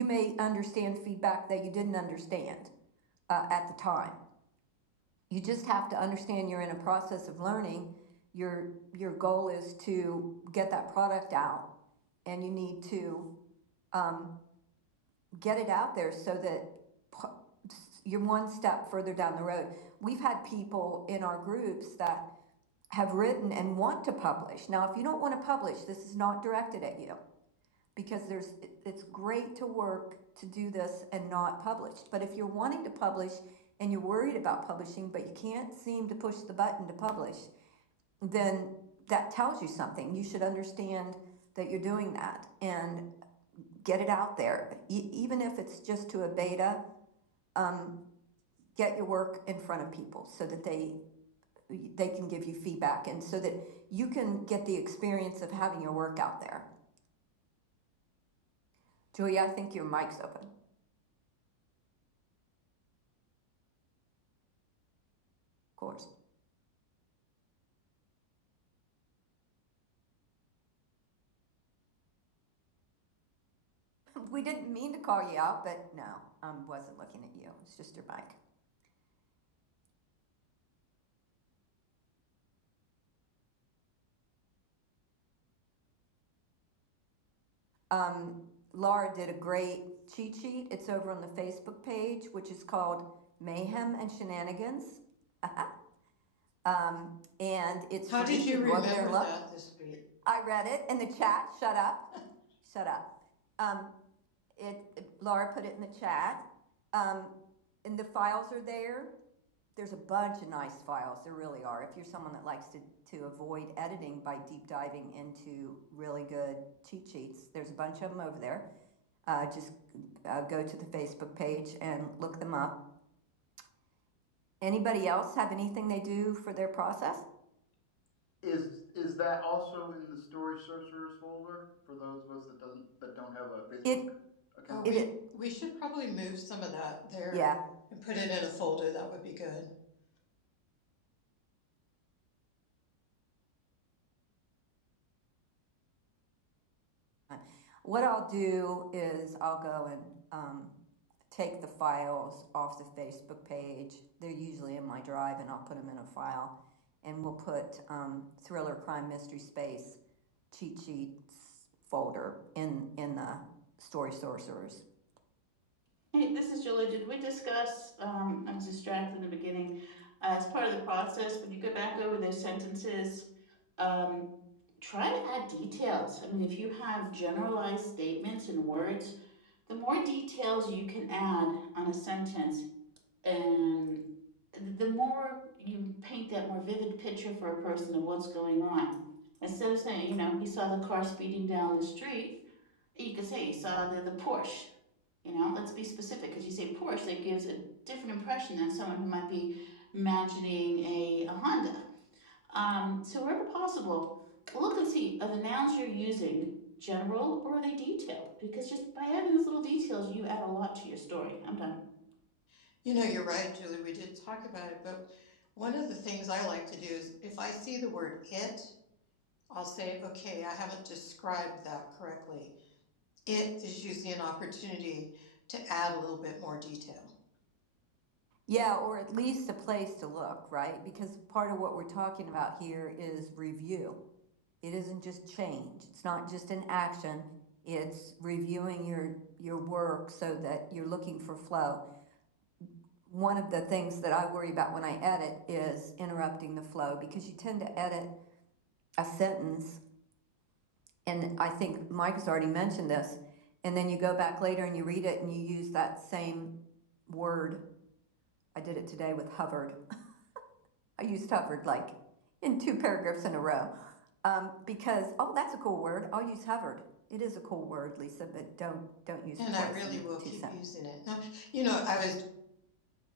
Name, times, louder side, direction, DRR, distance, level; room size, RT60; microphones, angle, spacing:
voice 1, 0.0-2.6 3.3-4.1 5.3-7.8 8.3-11.6 12.3-13.3 13.9-14.3 15.3-16.6 17.1-17.3 17.7-22.2 22.9-27.2 28.0-28.5 28.9-30.0 30.4-33.4 33.8-37.5 38.2-38.7 39.1-41.2 41.6-43.0 43.5-44.6 44.9-46.8 47.6-47.9 48.8-50.9 51.7-53.6 53.9-56.6 59.1-60.5 65.8-66.0 74.2-77.5 77.8-78.2 87.9-88.4 88.7-89.8 90.1-91.6 91.8-93.0 93.4-94.8 95.4-95.7 96.6-97.1 97.4-99.3 100.3-101.9 102.7-103.0 103.6-103.9 104.6-106.4 106.9-107.3 107.8-109.1 109.8-112.8 113.1-116.6 116.9-117.3 117.5-118.6 119.3-119.7 119.9-122.7 124.6-127.2 133.8-134.0 134.8-135.1 137.3-137.7 147.3-147.4 147.8-150.7 151.3-156.5 157.0-159.8 160.5-161.1 161.9-163.4 163.8-164.8 228.5-234.0 234.6-235.8 236.0-237.2 237.6-241.8 243.1-248.1 249.0-249.8 251.1-253.2 253.6-256.5 257.1-257.6 258.5-259.7 261.0-261.8 262.4-263.9 264.2-266.8 267.1-268.8 269.1-270.0 270.3-270.4, right 7 dB, 85° right, 7 dB, 1.4 m, -35 dB
voice 2, 98.1-100.0 134.7-135.0 135.3-137.5 138.0-139.7 212.5-218.7 219.5-222.5 223.3-227.1 269.4-272.2, left 5 dB, 80° left, 2 dB, 1.9 m, -37 dB
voice 3, 128.4-131.6 131.9-133.8 134.5-134.8, left 4 dB, 65° left, 2 dB, 1.6 m, -39 dB
voice 4, 166.1-173.2 173.8-174.2 174.8-179.1 179.7-182.6 183.2-184.0 184.5-189.0 189.4-192.3 193.0-194.7 195.2-197.6 197.9-201.8 202.2-204.0 204.5-206.5 206.8-211.8, right 2 dB, 35° right, 1 dB, 1.1 m, -34 dB
7.3 x 5.9 x 2.6 m, 0.73 s
omnidirectional pair, 2.0 m